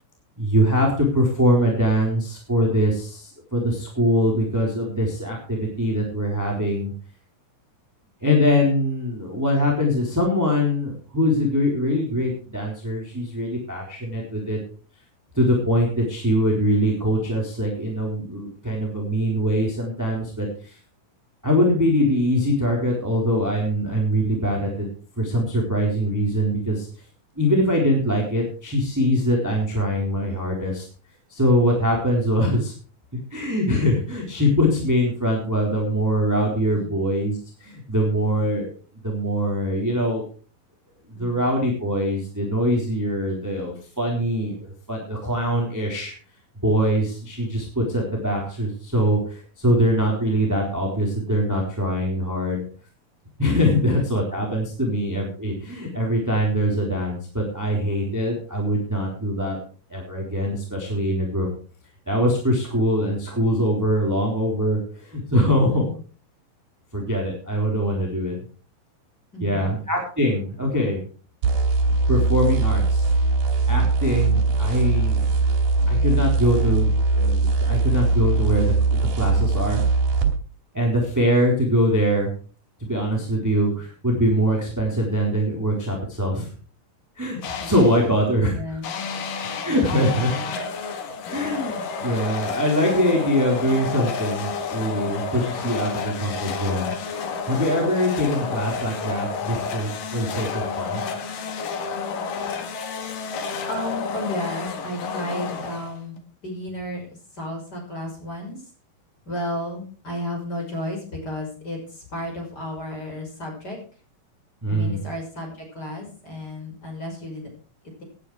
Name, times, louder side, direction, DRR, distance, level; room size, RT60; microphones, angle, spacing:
voice 1, 0.4-6.9 8.2-14.6 15.3-20.8 21.4-24.9 25.2-26.9 27.4-30.8 31.3-32.7 33.3-38.7 39.0-40.2 41.2-46.1 46.6-52.6 53.4-59.6 59.9-61.5 62.1-65.8 66.9-68.4 69.4-71.0 72.1-73.1 73.7-75.4 75.9-79.8 80.7-82.3 82.8-86.5 87.2-88.8 89.6-90.3 91.3-96.9 97.5-101.0 114.6-115.0, equal, 5° right, 0 dB, 3.4 m, -23 dB
voice 2, 65.7-66.0 69.3-69.8 88.5-88.8 89.6-90.5 103.7-108.7 109.3-113.8 114.7-117.5, left 1 dB, 25° left, 1 dB, 6.2 m, -33 dB
sound 1, 71.4-80.3, right 3 dB, 90° right, 4.4 m, -21 dB
sound 2, 87.4-88.1 88.8-106.2, left 5 dB, 70° left, 3.3 m, -30 dB
18.0 x 10.0 x 4.8 m, 0.39 s
omnidirectional pair, 4.0 m